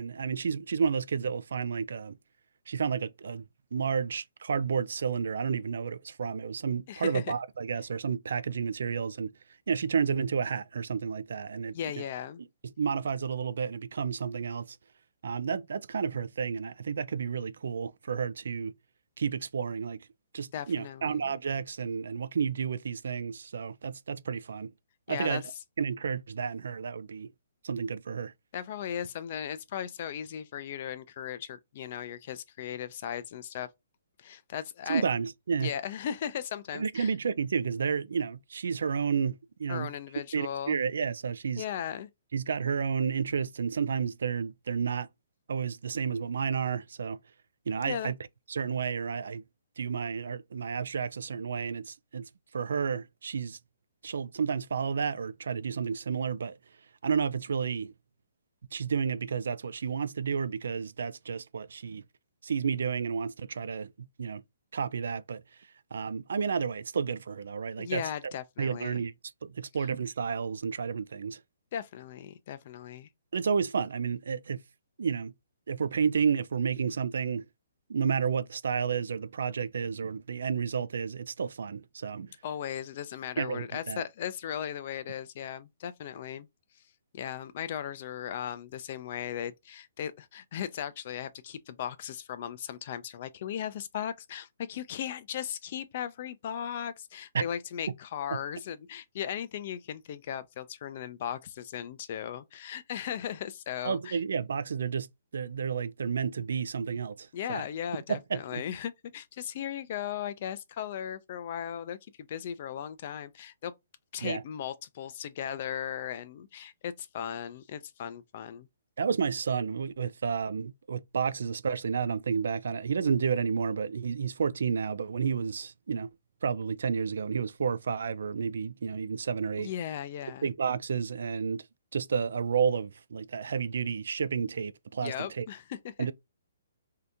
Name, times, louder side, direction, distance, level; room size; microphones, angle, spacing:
voice 1, 0.0-2.2 2.7-3.4 3.7-9.3 9.7-12.0 12.6-14.8 15.2-18.7 19.2-20.1 20.3-24.7 25.1-25.4 25.8-27.3 27.6-28.3 34.9-35.7 36.7-39.9 40.3-41.6 42.3-45.1 45.5-47.2 47.7-48.2 48.5-49.4 49.8-53.6 54.0-56.5 57.0-57.9 58.7-62.0 62.4-64.4 64.7-65.4 65.9-68.0 68.6-69.1 69.4-71.4 73.3-74.6 75.0-75.3 75.7-77.4 77.9-82.3 83.4-84.0 97.3-97.4 98.3-98.4 103.8-105.1 105.3-107.6 108.1-108.6 114.2-114.4 119.0-126.1 126.4-129.7 130.4-131.6 131.9-135.5 136.0-136.1, right 6 dB, 75° right, 0.3 m, -31 dB
voice 2, 6.9-7.2 11.7-12.4 20.5-21.2 25.1-25.4 28.5-33.7 34.2-35.0 35.6-37.1 39.7-40.8 41.6-42.1 47.9-48.1 67.8-69.0 71.7-73.1 82.4-86.5 87.1-104.2 107.3-113.7 114.1-118.7 129.6-130.5 135.0-135.9, left 9 dB, 45° left, 0.4 m, -37 dB
2.8 x 2.5 x 3.4 m
hypercardioid pair, 155°, 0 cm